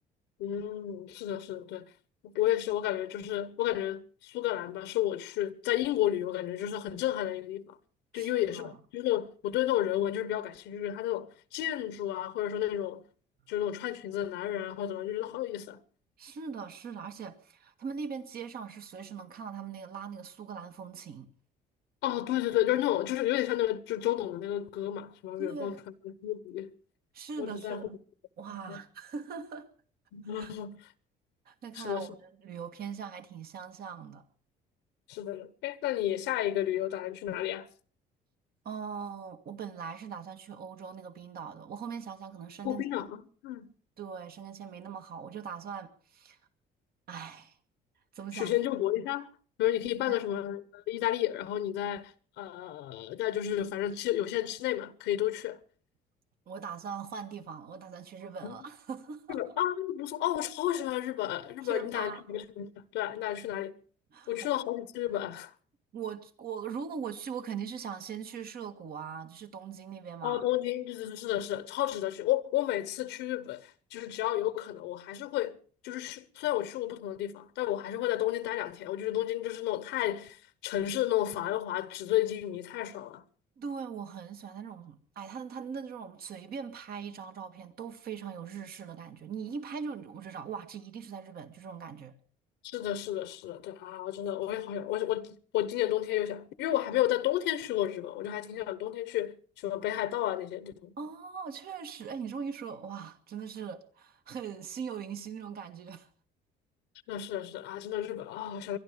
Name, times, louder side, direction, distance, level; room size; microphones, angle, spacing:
voice 1, 0.4-1.9 2.2-7.8 8.1-13.0 13.5-15.8 22.0-25.7 26.0-26.7 27.4-28.0 28.5-28.8 30.1-30.9 31.7-32.1 35.1-37.7 42.6-43.7 48.3-49.3 49.6-55.6 58.4-58.5 59.3-63.8 64.3-65.5 70.2-75.6 75.8-83.2 92.6-100.9 107.1-108.8, left 13 dB, 85° left, 1.1 m, -32 dB
voice 2, 8.1-8.8 13.4-13.5 16.2-21.3 25.4-25.8 27.1-27.8 28.4-29.7 30.3-30.5 31.4-34.2 38.6-42.8 44.0-46.4 47.1-47.6 48.1-48.6 50.1-50.2 56.5-59.4 61.6-62.2 64.1-64.5 65.9-70.5 83.6-92.2 101.0-106.1, right 6 dB, 60° right, 1.9 m, -41 dB
23.5 x 11.0 x 5.0 m
cardioid pair, 100°, 18 cm